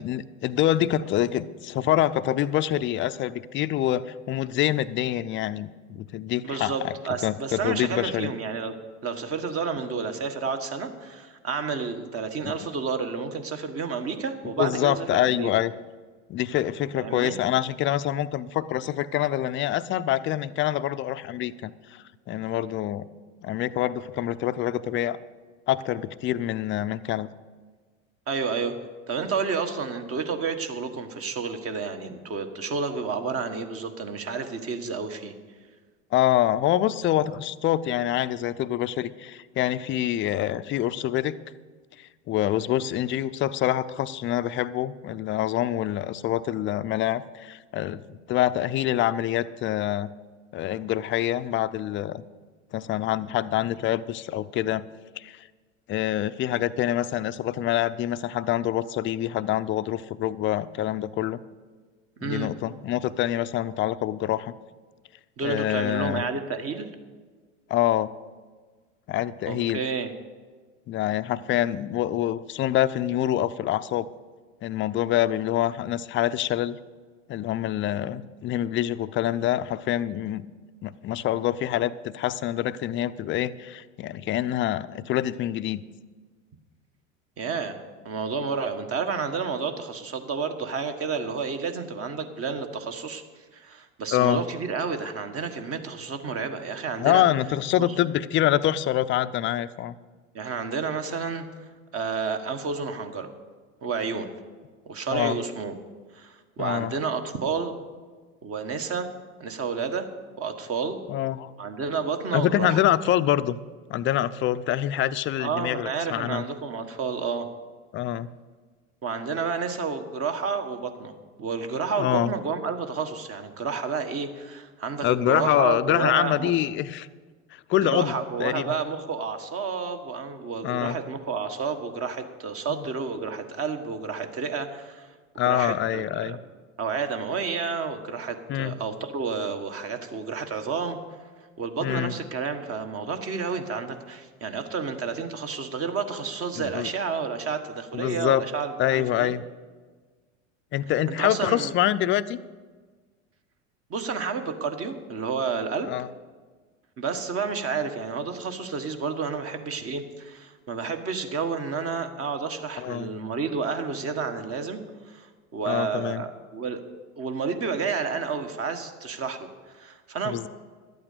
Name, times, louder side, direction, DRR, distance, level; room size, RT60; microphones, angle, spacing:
voice 1, 0.0-6.9 7.2-8.3 12.4-12.5 14.6-15.7 16.3-22.0 22.3-23.1 23.4-25.2 25.7-27.3 36.1-41.4 42.3-48.0 48.3-50.1 50.5-52.2 52.7-54.8 55.2-55.4 55.9-61.4 62.2-64.5 65.4-66.2 67.7-68.1 69.1-69.8 70.9-74.1 74.6-76.8 77.3-80.5 80.8-85.8 94.1-94.4 97.0-100.0 105.1-105.4 106.6-106.9 111.1-111.5 112.3-113.6 113.9-116.4 117.9-118.3 122.0-122.3 125.0-127.1 127.7-128.1 128.4-128.7 130.6-131.0 132.7-132.8 135.4-136.4 138.5-138.7 141.8-142.1 146.6-146.9 147.9-148.4 148.8-149.4 150.7-152.4 155.9-156.1 162.8-163.1 165.7-166.2 170.2-170.5, left 13 dB, 30° left, 14 dB, 0.5 m, -25 dB
voice 2, 6.4-8.7 9.0-15.5 17.0-17.4 28.3-28.8 29.1-35.3 62.2-62.5 65.4-66.9 69.5-70.1 87.4-87.8 88.0-93.2 93.5-97.2 97.8-97.9 100.3-101.4 101.9-103.3 103.8-104.3 104.9-105.7 106.1-107.8 108.4-109.1 109.4-110.1 110.4-111.0 111.6-112.8 115.4-117.5 119.0-121.1 121.4-126.5 127.8-135.1 135.4-136.4 136.8-141.0 141.6-149.3 151.1-151.7 153.9-155.9 157.0-164.8 165.0-166.8 167.2-169.5 169.7-170.5, right 5 dB, 35° right, 7 dB, 1.4 m, -30 dB
12.0 x 8.6 x 6.7 m, 1.4 s
hypercardioid pair, 95°, 38 cm